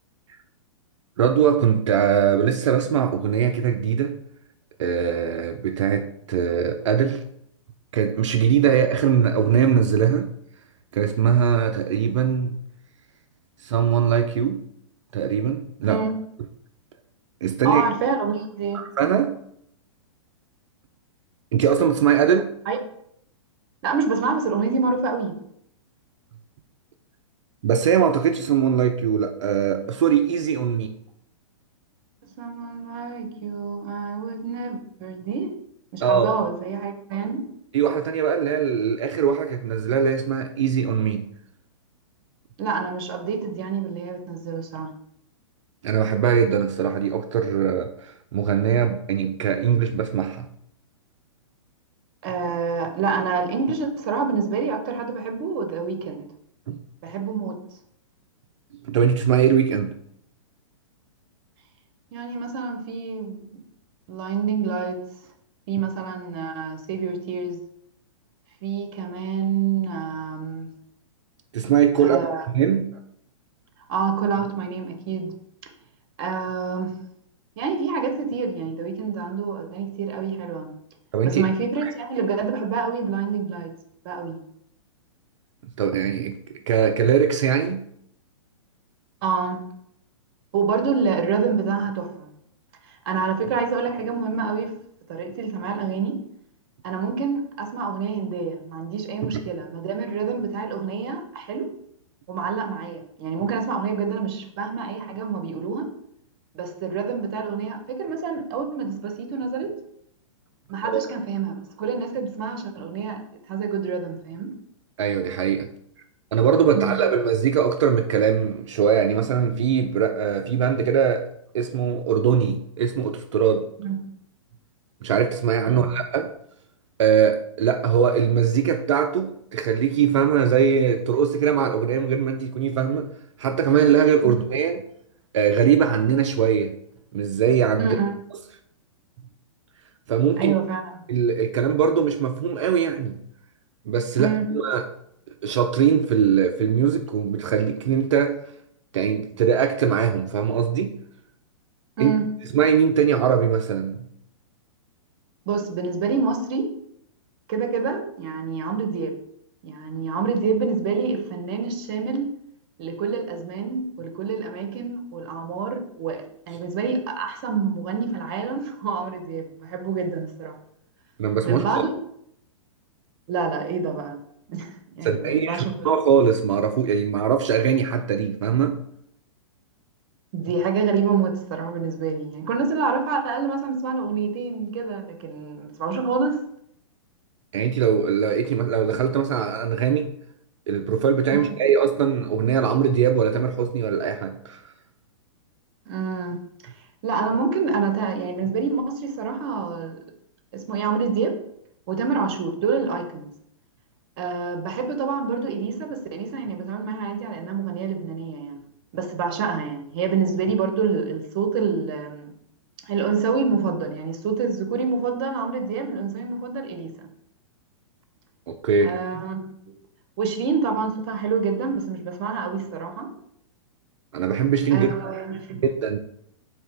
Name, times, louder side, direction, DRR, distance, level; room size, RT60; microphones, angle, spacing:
voice 1, 1.2-4.2 4.8-7.2 7.9-10.3 10.9-12.6 13.6-14.6 15.1-16.0 17.4-17.8 18.7-19.3 21.5-22.5 27.6-30.9 36.0-36.3 37.7-41.3 45.8-50.5 56.7-56.8 58.9-59.9 71.5-72.2 72.5-72.9 81.1-81.4 81.8-81.9 85.8-86.4 86.7-87.8 99.2-99.4 110.8-111.0 115.0-115.7 116.3-121.3 121.5-123.6 125.0-126.3 127.0-133.1 133.4-134.8 135.3-136.7 137.1-138.0 140.1-140.5 141.1-143.2 143.9-144.8 145.4-148.4 148.9-150.9 152.0-152.1 152.5-154.1 171.2-171.6 175.0-178.8 187.5-190.1 190.7-194.6 218.5-218.9 224.1-224.9 225.6-226.0, right 8 dB, 65° right, 8 dB, 0.4 m, -21 dB
voice 2, 17.6-18.9 22.7-22.8 23.8-25.4 30.7-30.8 32.4-35.5 35.9-37.5 42.6-44.9 52.2-56.3 57.0-57.6 62.1-63.5 64.1-65.0 65.7-67.6 68.6-70.7 72.0-72.4 73.9-75.3 76.2-77.0 77.6-80.7 81.2-83.7 84.0-84.4 89.2-89.6 90.5-92.3 92.9-94.8 95.1-96.2 96.8-101.7 102.3-105.9 106.5-109.7 110.7-114.5 116.7-117.0 123.8-124.1 125.7-125.8 134.2-134.4 137.8-138.1 140.4-140.8 144.2-144.5 152.0-152.3 155.5-156.7 157.5-159.2 159.6-162.3 162.8-170.6 171.4-171.9 173.3-174.2 174.5-175.9 180.3-186.4 191.3-191.5 195.9-196.7 197.0-200.0 200.5-201.4 201.9-203.3 204.2-208.6 208.9-212.3 212.8-217.1 218.8-219.7 220.2-223.1 224.7-225.6, right 5 dB, 45° right, 6 dB, 0.7 m, -27 dB
4.2 x 2.8 x 3.4 m, 0.71 s
hypercardioid pair, 115°, 17 cm